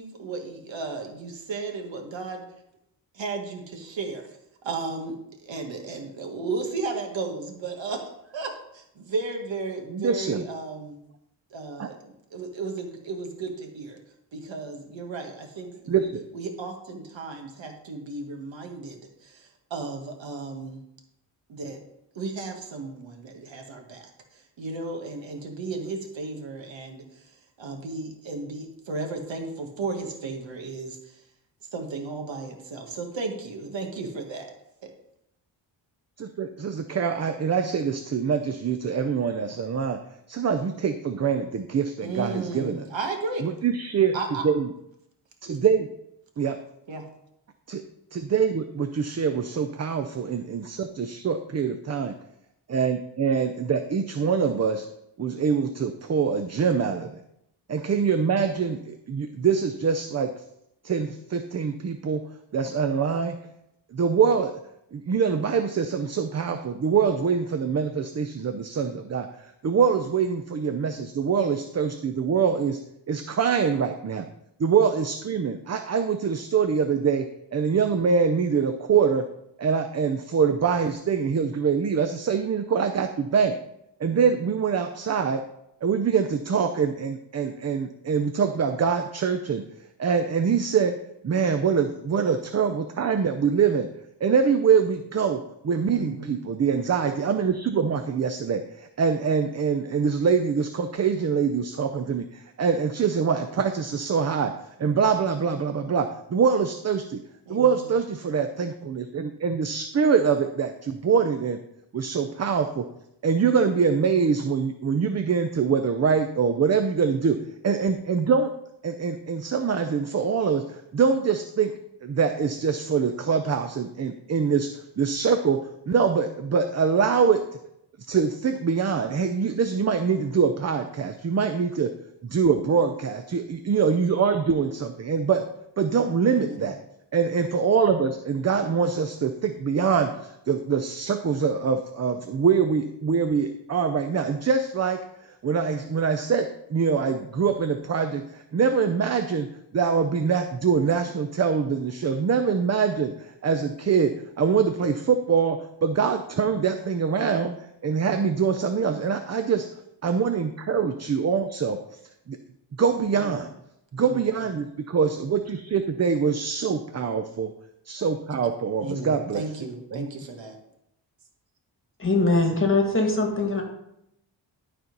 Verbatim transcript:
what uh, you said and what God had you to share. Um, and and we'll see how that goes. But uh, very, very, very. Um, uh, it was it was a, it was good to hear, because you're right. I think Listen. we oftentimes have to be reminded of um, that we have someone that has our back, you know, and, and to be in His favor and uh, be and be forever thankful for His favor is something all by itself. So thank you. Thank you for that. Sister, Sister Carol, I, and I say this to not just you, to everyone that's online. Sometimes we take for granted the gifts that mm, God has given us. I agree. What you shared I, today, I, today, yeah. Yeah. T- today, what, what you shared was so powerful in, in such a short period of time. And, and that each one of us was able to pull a gem out of it. And can you imagine, you, this is just like ten, fifteen people that's online. The world, you know, the Bible says something so powerful. The world's waiting for the manifestations of the sons of God. The world is waiting for your message. The world is thirsty. The world is, is crying right now. The world is screaming. I, I went to the store the other day, and a young man needed a quarter and I, and for to buy his thing, and he was getting ready to leave. I said, "So you need a quarter? I got you, bang." And then we went outside, and we began to talk, and and and and, and we talked about God, church, and And, and he said, "Man, what a what a terrible time that we live in." And everywhere we go, we're meeting people, the anxiety. I'm in the supermarket yesterday, and and and, and this lady, this Caucasian lady was talking to me, and, and she said, "Why, prices are so high," and blah, blah, blah, blah, blah, blah. The world is thirsty. The world's thirsty for that thankfulness. And, and the spirit of it that you brought it in was so powerful. And you're going to be amazed when you, when you begin to, whether right or whatever you're going to do. And, and, and don't, And, and, and sometimes, and for all of us, don't just think that it's just for the clubhouse and, and in this, this circle. No, but but allow it to think beyond. Hey, you, listen, you might need to do a podcast. You might need to do a broadcast. You, you know, you are doing something. And but but don't limit that. And and for all of us, and God wants us to think beyond the, the circles of, of, of where we where we are right now. Just like When I when I said, you know, I grew up in a project, never imagined that I would be not doing national television shows. Never imagined as a kid I wanted to play football, but God turned that thing around and had me doing something else. And I, I just, I want to encourage you also, go beyond. Go beyond this, because what you shared today was so powerful, so powerful. Amen. God bless. Thank you. Thank you for that. Amen. Can I say something?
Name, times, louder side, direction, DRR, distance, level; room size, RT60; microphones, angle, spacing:
voice 1, 0.0-2.4 3.1-4.3 4.6-5.2 5.4-11.0 11.5-14.0 14.3-16.0 16.3-20.8 21.5-21.8 22.1-24.0 24.3-27.3 27.6-31.2 31.7-34.5 34.8-34.9 42.0-43.4 44.1-44.4 46.9-47.0 95.9-96.4 107.5-107.8 136.3-136.7 163.1-163.4 164.0-164.4 168.8-170.6, right 3 dB, 75° right, 3 dB, 1.8 m, -34 dB
voice 2, 9.9-10.5 11.8-11.9 15.9-16.2 36.2-40.0 40.3-42.9 43.4-44.2 44.4-44.7 45.4-45.9 46.4-46.6 47.7-47.8 48.1-52.1 52.7-54.9 55.2-57.2 57.7-60.3 60.8-62.2 62.5-63.4 63.9-64.6 64.9-72.8 73.1-74.3 74.6-77.3 77.5-79.2 79.6-83.5 84.0-85.4 85.8-89.6 90.0-91.0 91.2-93.9 94.2-104.5 104.8-107.2 107.5-111.6 111.9-112.8 113.2-117.4 117.6-118.5 118.8-127.4 128.1-131.9 132.3-135.4 135.8-136.8 137.1-145.0 145.4-149.5 149.7-157.5 157.8-159.7 160.0-162.0 162.3-162.4 162.8-163.5 163.9-167.5 167.9-169.4 169.9-170.1, right 6 dB, 35° right, 8 dB, 0.6 m, -24 dB
voice 3, 172.0-173.6, left 2 dB, 25° left, 2 dB, 1.9 m, -22 dB
12.0 x 4.3 x 5.3 m, 0.80 s
wide cardioid pair, 105°, 46 cm